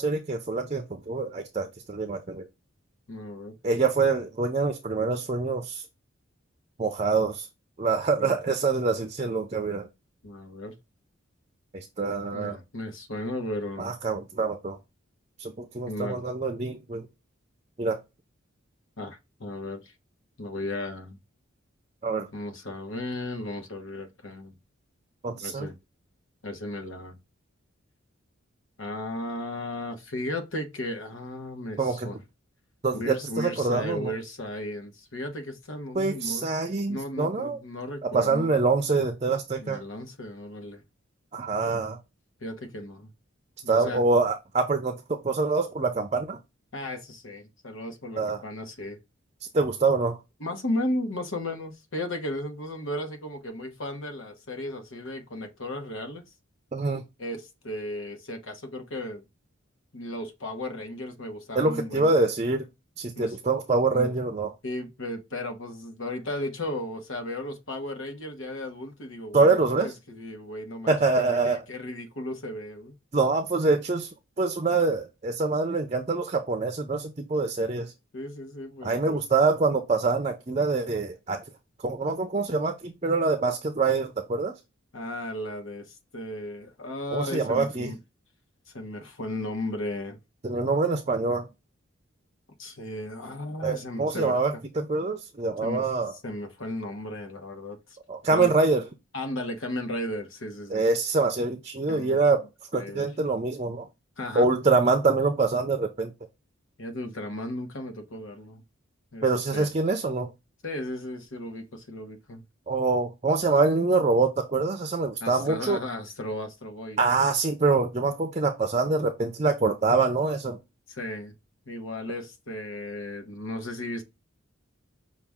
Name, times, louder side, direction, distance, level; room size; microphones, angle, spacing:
voice 1, 0.0-2.5 3.6-5.8 6.8-7.5 7.8-9.9 11.7-12.6 13.8-14.8 15.4-17.1 17.8-18.0 22.0-22.3 25.2-25.7 31.8-32.1 32.8-34.1 35.9-37.6 38.0-39.8 41.3-42.0 43.7-46.4 48.2-48.4 49.5-50.2 56.7-57.0 61.5-62.7 63.0-64.5 69.3-69.9 70.9-71.6 73.1-74.1 74.4-77.9 78.8-81.4 81.8-84.5 87.1-87.9 90.4-91.5 93.6-96.2 98.1-98.9 100.7-103.9 104.4-106.1 109.2-110.3 112.7-115.8 117.0-120.6, right 3 dB, 30° right, 0.5 m, -25 dB
voice 2, 3.1-3.5 8.2-8.4 10.2-10.7 12.3-13.9 15.9-16.3 19.0-19.9 20.4-21.2 22.3-24.5 25.4-25.7 26.4-27.2 28.8-32.2 32.9-36.5 36.9-38.5 39.6-40.8 42.4-43.1 43.6-44.0 46.7-49.0 50.4-56.2 57.2-59.2 59.9-62.1 63.2-63.4 63.9-64.1 64.6-72.9 78.1-79.2 84.9-88.0 88.7-90.2 92.6-94.6 95.6-95.9 96.2-97.8 98.3-98.5 99.1-100.8 101.9-102.2 102.7-103.1 104.2-104.5 106.8-108.6 109.1-109.2 109.5-109.7 110.6-112.4 115.2-117.0 120.9-121.3 121.7-124.0, left 1 dB, 70° left, 1.1 m, -35 dB
5.8 x 2.4 x 3.5 m
head